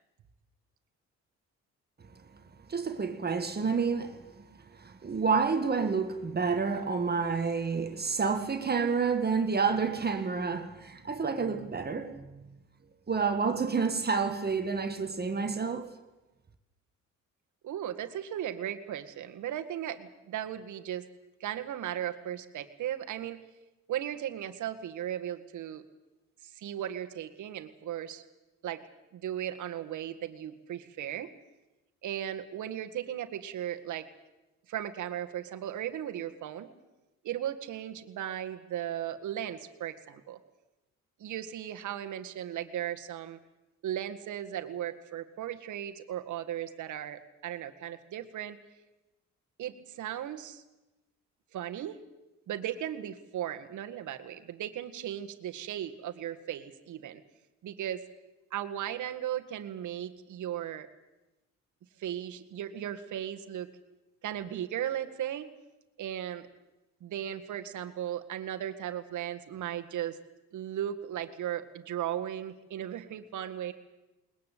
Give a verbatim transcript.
Just a quick question. I mean, why do I look better on my selfie camera than the other camera? I feel like I look better. Well, while taking a selfie than actually seeing myself. Ooh, that's actually a great question. But I think I- that would be just kind of a matter of perspective. I mean, when you're taking a selfie, you're able to see what you're taking and, of course, like do it on a way that you prefer. And when you're taking a picture, like from a camera, for example, or even with your phone, it will change by the lens, for example. You see how I mentioned, like, there are some lenses that work for portraits or others that are, I don't know, kind of different. It sounds funny, but they can deform, not in a bad way, but they can change the shape of your face even, because a wide angle can make your face your your face look kind of bigger, let's say. And then, for example, another type of lens might just look like you're drawing in a very fun way.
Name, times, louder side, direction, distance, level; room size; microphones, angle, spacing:
voice 1, 2.7-4.5 4.7-12.3 13.1-15.9, right 5 dB, 30° right, 1.9 m, -29 dB
voice 2, 17.6-21.0 21.4-23.4 23.9-25.8 26.4-28.2 28.6-28.8 29.1-31.3 32.0-34.1 34.7-36.7 37.2-40.4 41.2-43.4 43.8-48.6 49.6-50.6 51.5-52.0 52.5-57.2 57.6-58.0 58.5-60.9 62.0-63.7 64.2-65.5 66.0-66.5 67.0-70.2 70.5-73.7, right 11 dB, 75° right, 1.9 m, -36 dB
21.0 x 20.5 x 8.5 m
cardioid pair, 90°, 30 cm